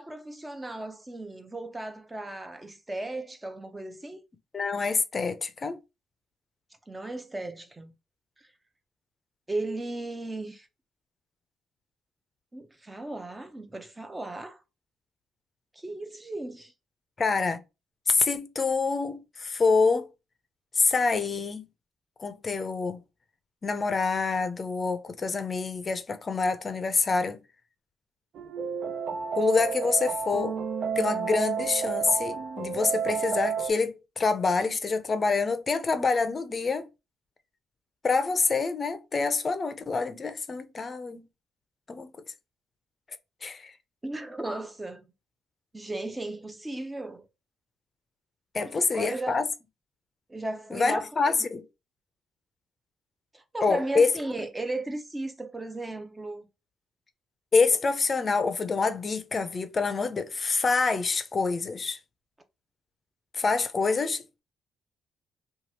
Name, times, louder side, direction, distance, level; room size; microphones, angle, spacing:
voice 1, 0.0-4.2 6.9-7.9 9.5-10.7 12.5-14.6 15.8-16.7 44.0-45.0 45.7-47.3 48.6-49.5 50.3-51.1 53.3-56.4, right 2 dB, 15° right, 0.6 m, -36 dB
voice 2, 4.5-5.8 17.2-17.6 18.1-20.1 20.7-21.6 22.2-23.0 23.6-27.4 29.4-30.6 31.0-36.9 38.0-41.2 41.9-42.1 43.4-43.7 48.5-49.5 50.7-51.6 53.6-54.1 57.5-62.0 63.3-64.4, left 4 dB, 35° left, 0.5 m, -26 dB
sound 1, 28.3-33.7, right 6 dB, 70° right, 0.5 m, -31 dB
2.9 x 2.3 x 2.8 m
cardioid pair, 90°, 0 cm